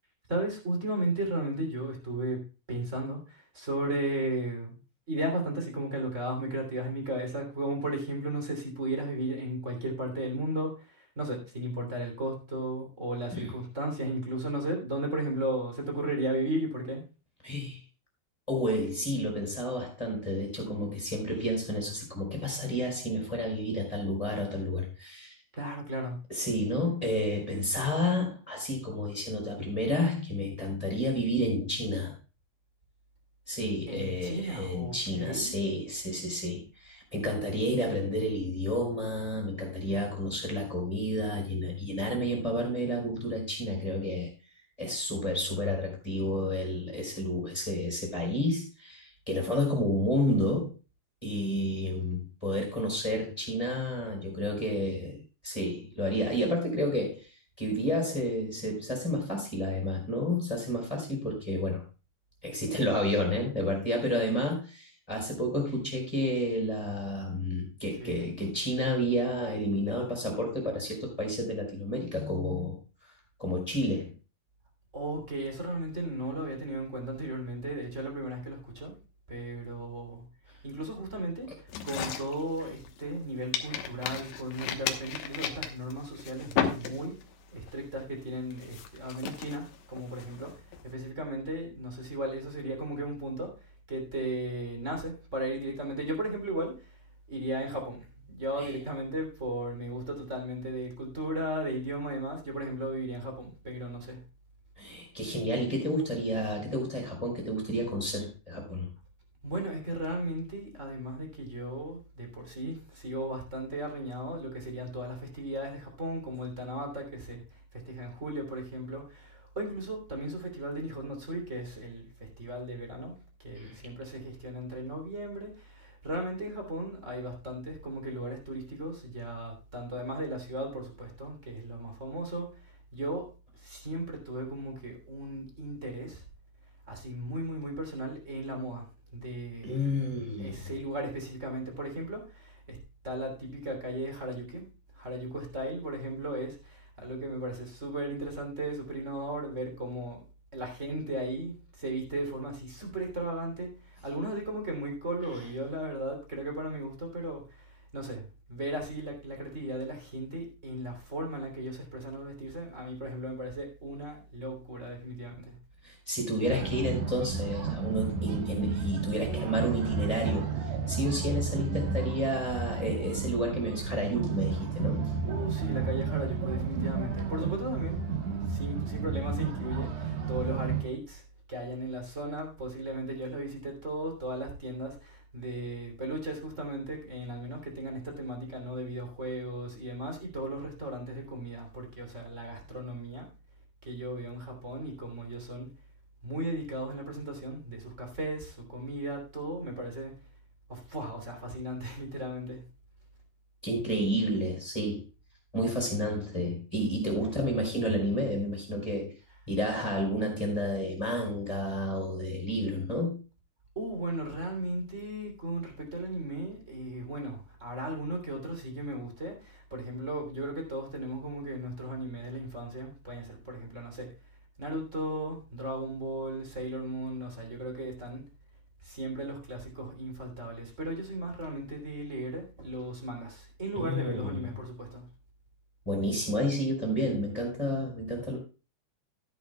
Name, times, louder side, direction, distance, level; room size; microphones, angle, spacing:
voice 1, 0.3-2.4 2.7-4.8 5.1-17.0 25.5-26.2 33.9-35.5 68.0-68.3 74.9-79.0 79.3-87.2 87.5-97.0 97.3-104.2 109.4-133.3 133.6-136.2 136.9-138.8 139.1-139.8 140.4-142.8 143.0-144.7 144.9-150.2 150.5-165.6 175.2-178.0 178.5-181.2 181.5-193.3 193.8-195.7 196.2-200.2 200.7-202.6 213.7-224.1 224.6-228.2 228.8-235.0, right 1 dB, 20° right, 2.6 m, -36 dB
voice 2, 17.4-17.8 18.5-25.4 26.3-32.1 33.5-44.3 44.8-50.7 51.2-57.3 57.6-61.8 62.4-72.8 73.0-73.1 73.4-74.1 98.6-98.7 104.8-108.9 123.6-123.7 139.6-140.6 165.8-175.1 203.6-205.0 205.5-209.1 209.5-213.2 233.8-234.5 235.8-238.4, equal, 10° left, 4.5 m, -30 dB
sound 1, 81.7-83.2 83.5-87.3 87.7-88.0 88.5-90.8, left 8 dB, 75° left, 3.3 m, -34 dB
sound 2, 166.4-180.8, right 5 dB, 70° right, 3.8 m, -32 dB
14.5 x 10.5 x 2.3 m
omnidirectional pair, 5.2 m